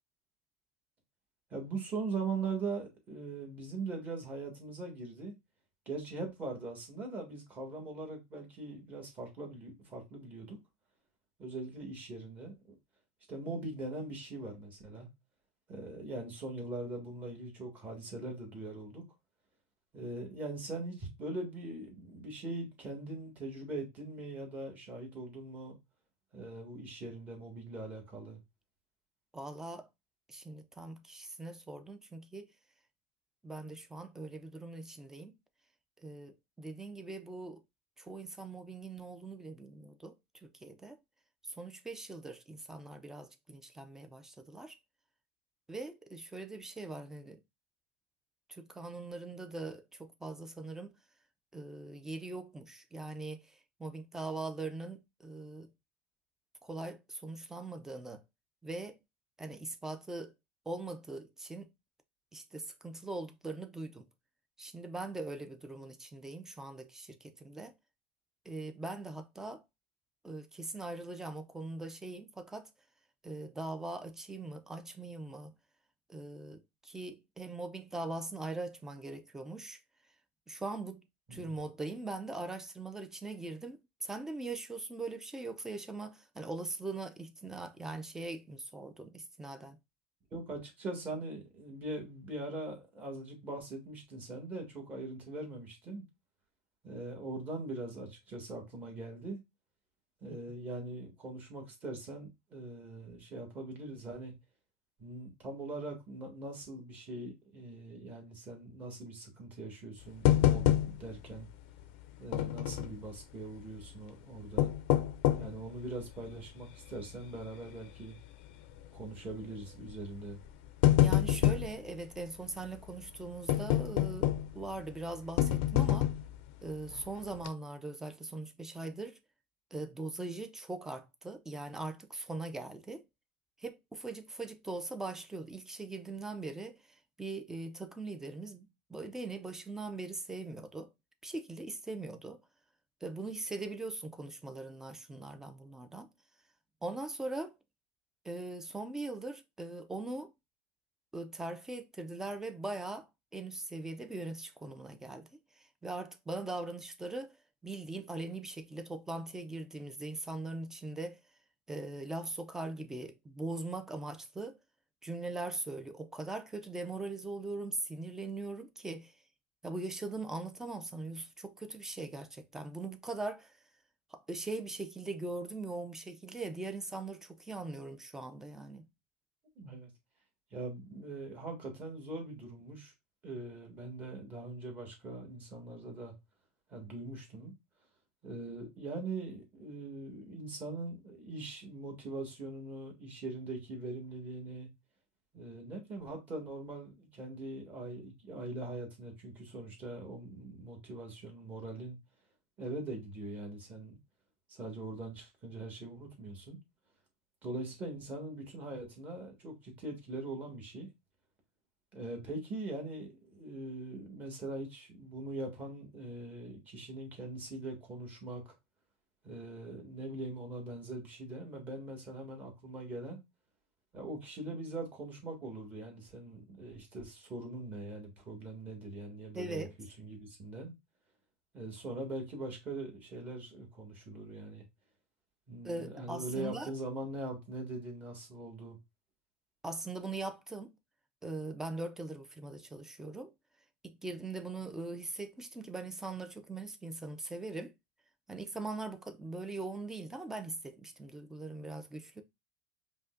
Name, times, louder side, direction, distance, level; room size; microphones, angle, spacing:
voice 1, 1.5-5.3 5.9-10.6 11.4-12.7 13.3-15.1 15.7-19.0 19.9-25.8 26.3-28.4 81.3-81.5 90.3-96.0 96.8-99.4 100.2-104.3 105.0-111.5 112.2-114.7 115.4-118.2 118.9-120.4 179.6-179.9 180.5-182.9 183.2-186.1 186.7-187.5 188.2-194.7 195.3-202.0 202.6-204.0 204.5-206.6 207.4-210.9 211.9-218.4 219.2-223.2 223.9-229.6 230.0-230.7 231.5-234.6 235.5-238.8, right 2 dB, 25° right, 1.4 m, -41 dB
voice 2, 29.3-29.9 30.3-32.5 33.4-35.3 36.0-37.6 38.0-40.1 40.4-41.0 41.4-44.8 45.7-47.4 48.5-50.9 51.5-55.7 56.6-58.2 58.6-59.0 59.4-60.3 60.7-61.7 62.3-64.1 64.6-67.7 68.5-69.6 70.2-72.7 73.2-75.5 76.1-79.8 80.5-81.0 81.3-89.8 100.3-100.4 121.0-126.1 126.6-129.2 129.7-133.0 133.6-136.8 137.2-140.9 141.2-142.4 143.0-146.1 146.8-147.5 148.2-150.3 151.1-155.3 155.6-157.3 157.6-161.2 161.7-164.6 165.0-169.1 169.6-173.5 174.1-178.8 229.3-229.7 235.6-236.7 239.6-240.8 241.2-243.3 243.8-247.7 248.3-252.2, right 2 dB, 5° right, 0.4 m, -41 dB
sound 1, 110.3-111.2 111.5-111.6 112.3-113.0 114.4-115.6 116.2-116.3 116.9-117.1 117.4-117.5 118.7-119.0 119.9-120.0 120.5-121.7 123.5-124.6 125.4-126.4 126.9-127.0 127.4-127.5, left 12 dB, 65° left, 0.5 m, -27 dB
5.0 x 2.1 x 2.4 m
supercardioid pair, 145°, 6 cm